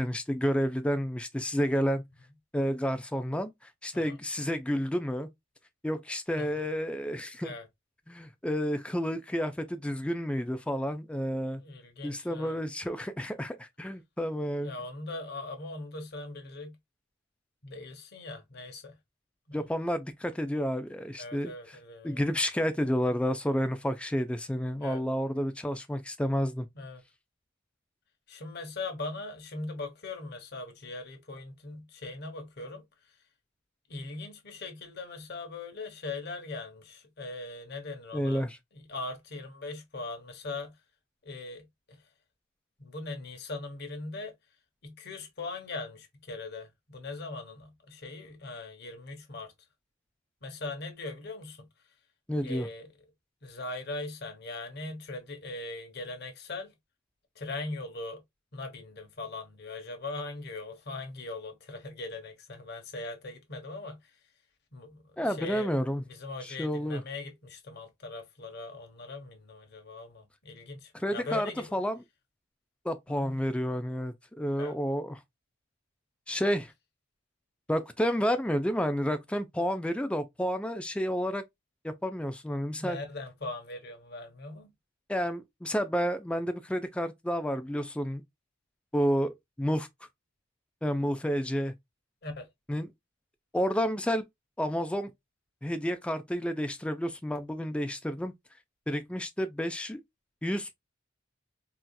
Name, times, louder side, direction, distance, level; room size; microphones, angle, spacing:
voice 1, 0.0-2.0 2.5-3.5 3.8-5.3 5.8-7.5 8.1-11.6 12.0-14.7 19.5-21.5 22.0-26.7 38.1-38.6 52.3-52.7 65.2-66.0 66.4-67.0 71.0-72.0 72.8-75.2 76.3-76.7 77.7-81.4 81.8-83.0 85.1-88.2 88.9-89.9 90.8-91.7 92.7-92.9 93.5-94.2 94.6-95.1 95.6-98.3 98.9-100.0 100.4-100.7, equal, 5° left, 0.4 m, -30 dB
voice 2, 11.3-12.6 14.6-16.8 17.6-19.0 19.5-19.7 21.2-22.2 24.8-25.0 26.7-27.0 28.3-33.2 33.9-38.4 38.7-40.8 41.2-42.0 42.8-44.3 44.8-49.5 50.4-51.7 52.4-52.9 53.4-56.7 57.3-58.2 58.5-64.2 64.7-71.7 73.2-73.3 74.6-74.8 82.7-84.7 92.2-92.5, left 2 dB, 55° left, 1.0 m, -40 dB
4.1 x 2.4 x 2.2 m
head